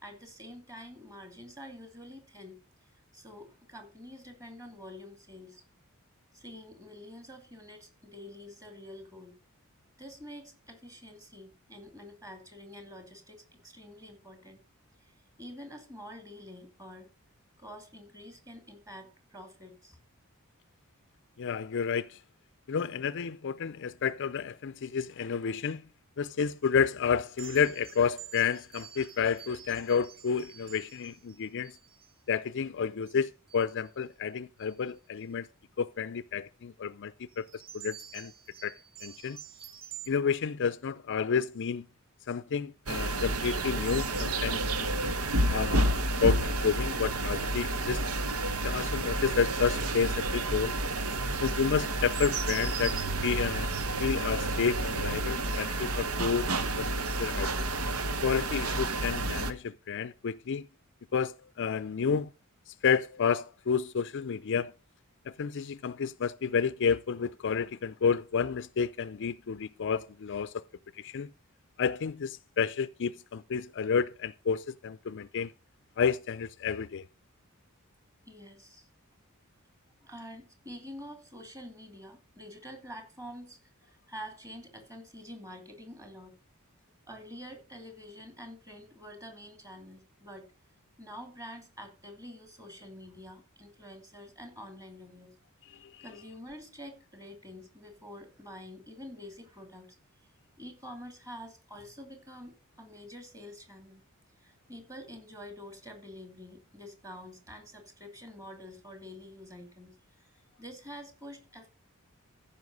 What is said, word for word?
At the same time, margins are usually thin, so companies depend on volume sales. Seeing millions of units daily is the real goal. This makes efficiency in manufacturing and logistics extremely important. Even a small delay or cost increase can impact profits. Yeah, you're right. You know, another important aspect of the F M C G is innovation. The sales products are similar across brands. Companies try to stand out through innovation in ingredients, packaging, or usage. For example, adding herbal elements, eco-friendly packaging, or multi-purpose products can attract attention. Innovation does not always mean something uh, completely new. Sometimes it's uh, about improving what already exists. I also notice that trust plays a big role. Consumers prefer brands that we uh, feel are safe and reliable, especially for food and cosmetical items. Quality issues can damage a brand quickly because uh, new spreads fast through social media. F M C G companies must be very careful with quality control. One mistake can lead to recalls and loss of reputation. I think this pressure keeps companies alert and forces them to maintain high standards every day. Yes. And speaking of social media, digital platforms have changed F M C G marketing a lot. Earlier, television and print were the main channels, but now brands actively use social media, influencers, and online reviews. Consumers check ratings before buying even basic products. E commerce has also become a major sales channel. People enjoy doorstep delivery, discounts, and subscription models for daily use items. This has pushed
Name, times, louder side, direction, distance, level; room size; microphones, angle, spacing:
voice 1, 0.0-2.6 3.1-5.6 6.3-9.4 10.0-14.6 15.0-17.1 17.6-20.0 78.3-78.9 80.0-86.4 87.1-90.5 91.0-95.4 96.0-100.0 100.6-104.0 104.4-111.7, equal, 15° right, 2.8 m, -47 dB
voice 2, 21.4-22.2 22.7-25.8 26.2-31.8 32.3-35.5 35.8-37.5 37.7-38.3 38.6-39.4 40.1-41.9 42.3-44.6 45.0-45.1 45.5-48.0 48.6-50.8 51.4-53.7 54.0-57.7 58.2-60.7 61.1-62.3 62.8-64.7 65.3-70.6 71.0-71.3 71.8-75.5 76.0-77.1 96.0-96.1, left 6 dB, 55° left, 0.5 m, -30 dB
sound 1, 27.4-32.1 33.0-33.2 33.5-33.9 34.6-34.8 37.3-40.1, right 11 dB, 50° right, 2.4 m, -49 dB
sound 2, 42.9-59.5, right 2 dB, 75° right, 1.2 m, -30 dB
14.5 x 5.6 x 5.4 m
head